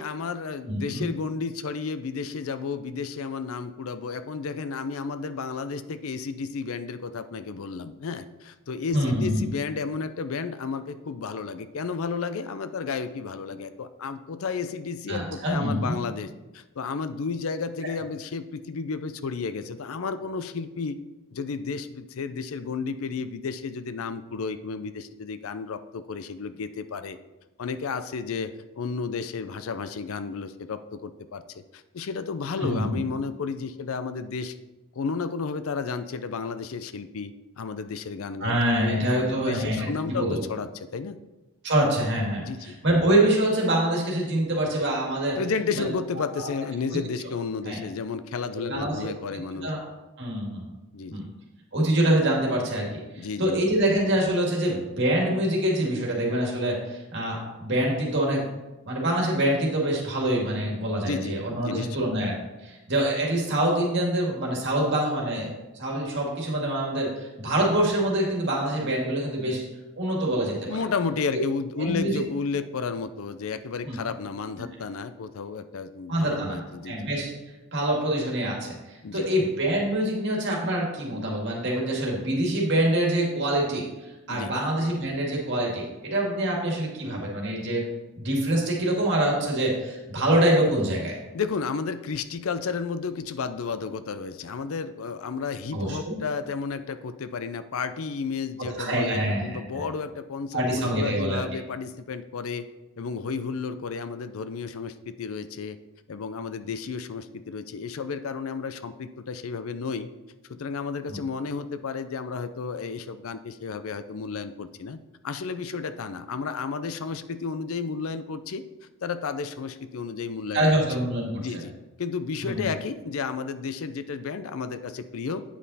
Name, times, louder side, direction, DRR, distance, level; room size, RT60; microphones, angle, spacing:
voice 1, 0.0-21.0 21.3-27.2 27.6-34.6 35.0-38.5 38.8-41.2 42.4-42.8 45.4-49.7 50.9-51.3 53.2-53.6 61.0-62.1 70.7-77.0 79.0-79.3 84.3-84.6 91.3-102.7 103.0-105.8 106.1-110.1 110.5-115.0 115.2-118.6 119.0-120.7 121.4-121.7 122.0-125.4, left 5 dB, 65° left, 12 dB, 0.4 m, -32 dB
voice 2, 0.7-1.1 8.9-9.4 15.1-16.0 32.6-32.9 38.4-40.4 41.6-45.4 45.7-45.9 46.4-46.5 47.7-47.8 48.5-49.1 49.6-49.8 50.2-50.7 51.1-51.3 51.7-58.4 58.9-62.3 62.6-69.6 70.0-70.6 71.3-71.4 71.8-72.2 73.9-74.0 76.1-76.6 76.9-77.3 77.7-87.8 88.2-91.2 95.7-96.1 98.8-99.8 100.5-101.4 111.1-111.2 120.5-121.4 122.4-122.7, right 1 dB, 50° right, -2 dB, 2.1 m, -25 dB
8.6 x 5.6 x 4.0 m, 1.1 s
head